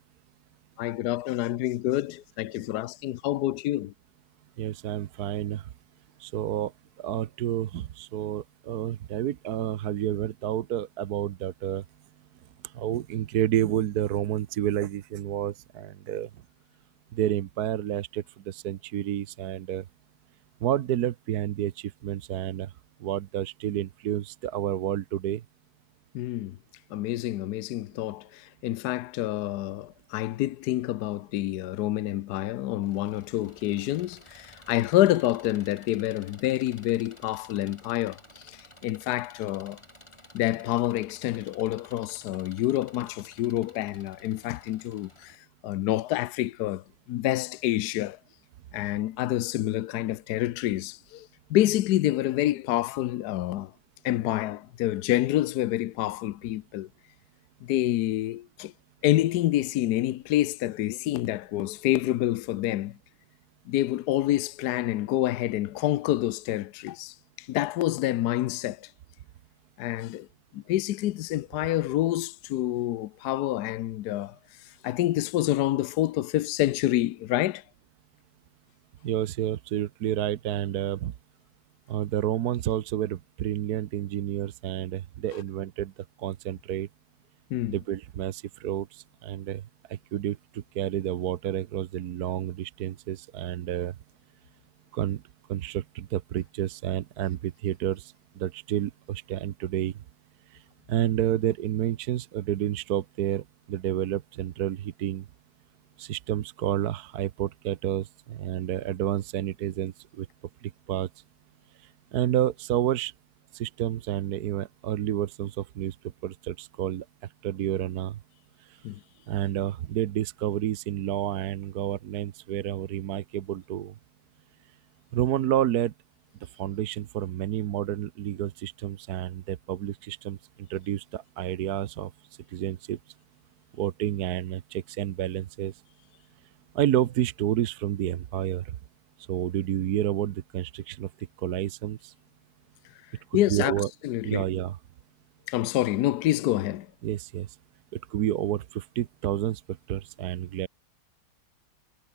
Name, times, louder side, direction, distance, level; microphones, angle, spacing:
voice 1, 0.8-3.9 26.1-26.6 26.9-39.8 40.3-45.3 45.6-46.8 47.1-48.2 48.7-53.7 54.0-56.9 57.6-58.7 59.0-62.9 63.7-68.9 69.8-70.3 70.5-74.3 74.8-77.6 87.5-87.8 118.8-119.0 143.3-143.7 144.0-144.4 145.5-146.9, left 14 dB, 70° left, 1.0 m, -27 dB
voice 2, 4.6-5.6 6.2-6.7 7.0-11.8 12.8-16.3 17.2-19.8 20.6-22.7 23.0-25.4 79.0-81.1 81.9-85.9 86.2-86.9 87.7-88.9 89.2-89.6 90.1-93.9 94.9-95.2 95.5-98.1 98.4-99.9 100.9-105.2 106.0-110.3 110.9-111.1 112.1-113.1 113.5-115.9 116.2-117.0 117.4-118.1 119.3-123.9 125.1-125.9 126.6-130.4 130.7-132.1 132.5-133.0 133.8-135.7 136.7-138.7 139.3-141.1 141.4-142.1 143.3-143.9 144.2-144.8 147.0-147.5 148.1-149.6 149.9-150.7, right 11 dB, 60° right, 1.1 m, -29 dB
Engine, 32.8-45.4, left 1 dB, 15° left, 4.4 m, -53 dB
omnidirectional pair, 2.2 m